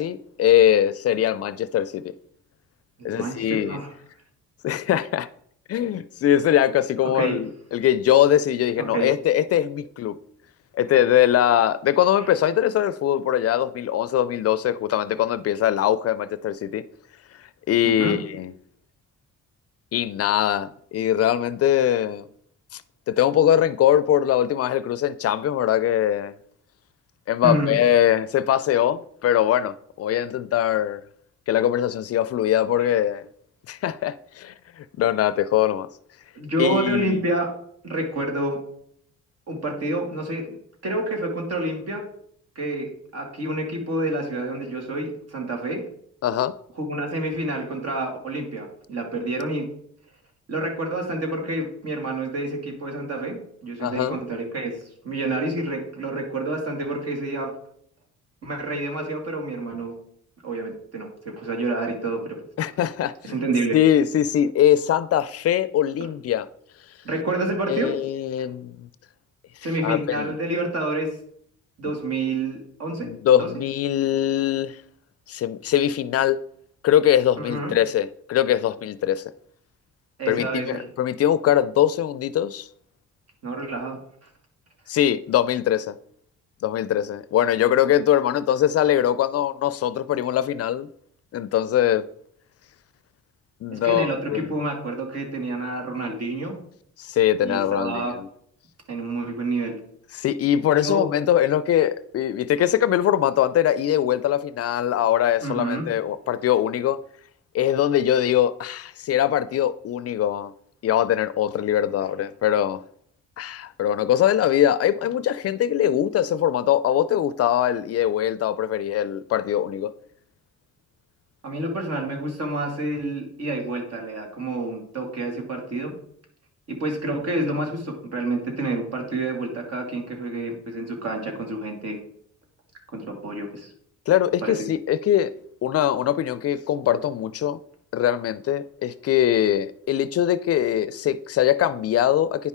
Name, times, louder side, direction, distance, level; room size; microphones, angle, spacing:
voice 1, 0.0-2.0 3.0-3.8 4.6-5.3 5.7-10.2 10.7-16.8 17.7-18.5 19.9-22.2 22.7-22.8 23.1-26.3 27.3-31.0 31.5-33.3 33.7-35.9 36.6-37.2 46.2-46.5 53.8-54.2 62.6-63.4 63.7-66.5 67.7-68.9 69.8-70.4 73.0-74.8 75.3-76.4 76.8-79.2 80.3-82.7 84.9-85.9 86.6-90.9 91.3-92.0 93.6-94.5 97.0-98.3 100.2-107.0 107.5-110.5 110.8-112.8 113.4-119.9 134.1-135.3 135.6-137.6 137.9-142.5, left 11 dB, 55° left, 0.4 m, -22 dB
voice 2, 3.0-3.9 7.0-7.4 8.8-9.1 17.8-18.2 27.4-27.8 32.8-32.9 36.3-37.5 37.8-38.6 39.5-40.6 40.8-42.1 42.6-45.8 46.8-49.7 50.5-57.5 58.4-60.0 60.4-62.4 63.2-63.8 67.0-68.0 69.6-71.2 71.8-73.5 77.4-77.8 80.2-80.9 83.4-84.0 93.7-96.6 97.4-98.2 98.9-99.8 100.8-101.1 105.4-105.9 121.4-125.9 126.7-132.0 132.9-133.7 134.4-134.7, right 2 dB, 55° right, 2.2 m, -28 dB
9.7 x 5.4 x 3.6 m
cardioid pair, 90°, 30 cm